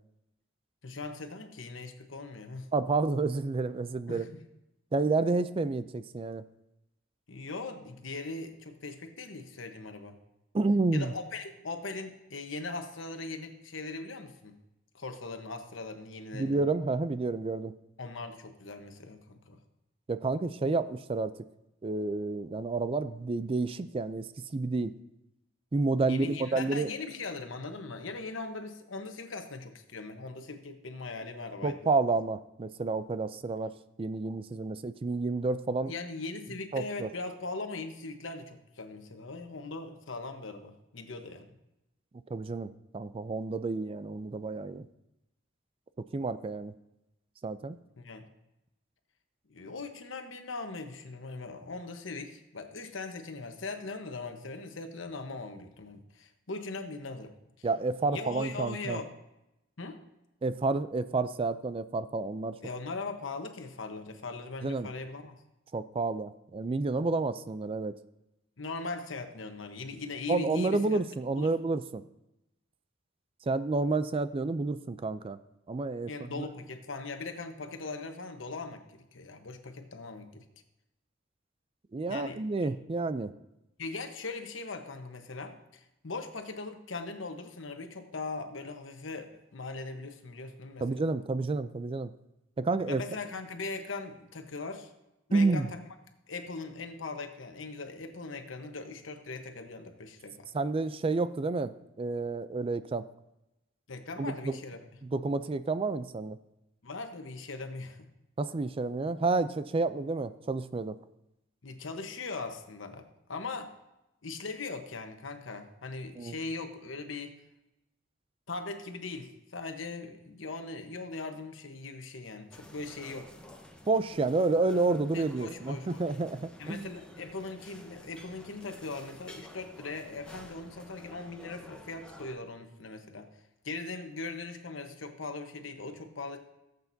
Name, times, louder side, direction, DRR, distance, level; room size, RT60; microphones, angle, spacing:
voice 1, 0.8-2.7 4.1-4.4 5.0-5.1 7.3-10.2 10.9-14.6 14.9-16.6 18.0-19.6 26.0-31.9 35.8-41.5 48.0-48.3 49.5-57.7 58.1-59.1 59.8-60.0 62.6-65.4 68.6-71.0 71.4-71.5 76.1-80.4 82.1-82.4 83.8-91.0 92.9-94.9 95.3-95.7 96.3-100.5 103.9-104.8 106.8-108.1 111.6-113.7 114.2-117.3 118.5-123.3 125.1-126.0 126.6-133.3 133.6-136.4, left 3 dB, 90° left, 6 dB, 1.1 m, -40 dB
voice 2, 2.7-4.2 4.9-6.4 10.5-11.1 16.3-17.7 20.1-21.3 21.8-24.3 24.5-24.9 25.7-26.9 31.6-33.7 34.0-35.9 36.7-37.1 42.3-44.9 46.1-46.7 47.4-47.8 57.6-59.0 60.4-62.6 64.6-64.9 65.7-67.9 70.3-72.0 73.5-75.4 75.7-76.5 81.9-83.3 90.8-92.1 92.6-93.0 95.3-95.7 100.5-103.0 104.2-104.6 105.1-106.4 108.4-111.0 116.2-116.3 123.9-126.9, right 3 dB, 30° right, 13 dB, 0.4 m, -30 dB
sound 1, 122.5-132.3, left 1 dB, 5° left, 0.9 m, -51 dB
16.0 x 8.0 x 2.7 m, 0.91 s
head